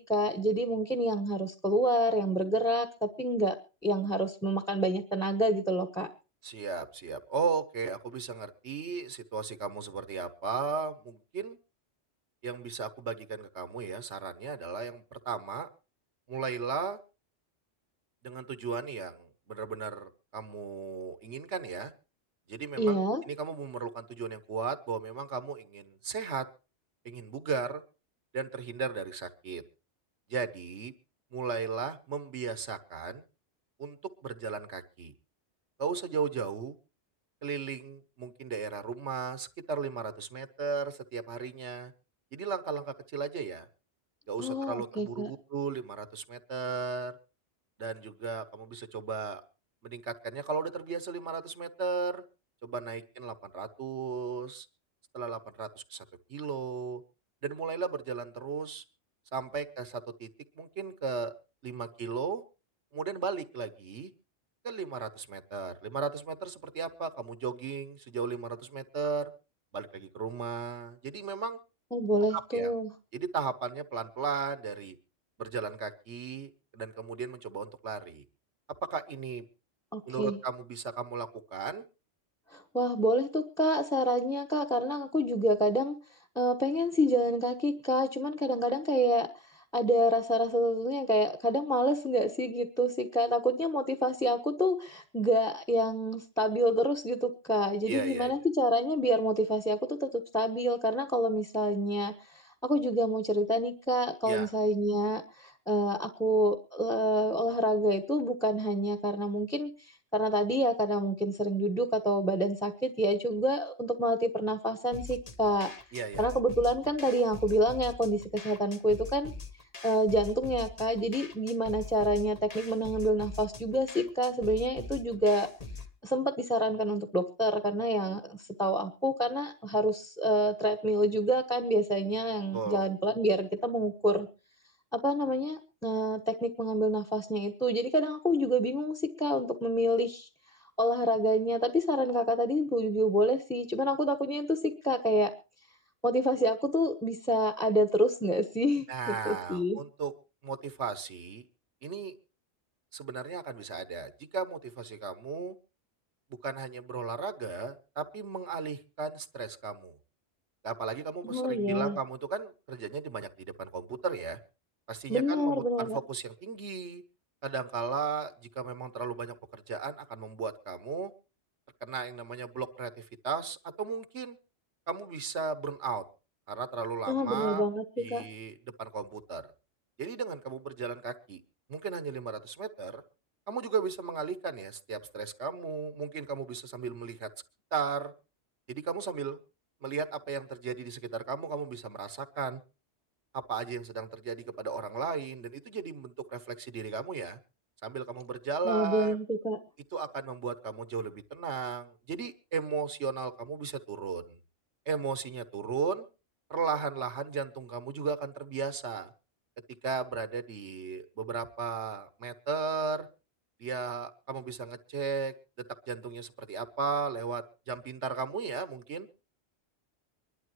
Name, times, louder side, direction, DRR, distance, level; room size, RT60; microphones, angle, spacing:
voice 1, 0.0-3.5 3.8-6.1 22.8-23.2 44.4-45.3 71.9-72.9 79.9-80.4 82.5-86.0 86.3-89.3 89.7-109.7 110.1-115.7 116.2-119.3 119.8-125.5 126.0-134.3 134.9-140.3 140.8-144.6 144.8-145.3 146.0-149.8 161.2-162.0 165.1-166.0 177.1-178.2 198.6-199.6, equal, 5° left, 8 dB, 1.1 m, -28 dB
voice 2, 6.4-11.6 12.4-15.7 16.3-17.0 18.2-21.9 22.5-26.5 27.0-27.8 28.3-29.6 30.3-30.9 31.3-33.2 33.8-34.0 34.2-35.1 35.8-36.8 37.4-41.9 42.3-43.7 44.3-47.2 47.8-49.4 49.8-52.2 52.6-54.7 55.1-56.0 56.3-57.0 57.4-58.8 59.3-60.3 60.6-61.3 61.6-62.4 62.9-64.1 64.6-69.3 69.7-71.6 72.3-72.7 73.1-74.9 75.4-78.2 78.9-79.4 80.1-81.8 97.9-98.3 104.2-104.5 115.9-116.3 132.5-132.8 148.9-150.1 150.4-151.4 151.8-152.1 152.9-155.6 156.4-159.9 160.6-164.4 164.9-167.0 167.4-171.1 171.8-174.4 174.9-176.0 176.5-177.7 178.0-179.5 180.0-181.4 181.7-183.0 183.5-187.3 187.7-188.1 188.7-189.4 189.8-192.6 193.3-197.4 197.8-199.2 199.9-204.4 204.9-206.0 206.5-209.1 209.8-213.1 213.6-219.1, right 5 dB, 75° right, 11 dB, 1.3 m, -35 dB
sound 1, 114.9-125.9, left 3 dB, 35° left, 1.1 m, -43 dB
24.5 x 11.5 x 3.0 m, 0.31 s
omnidirectional pair, 1.2 m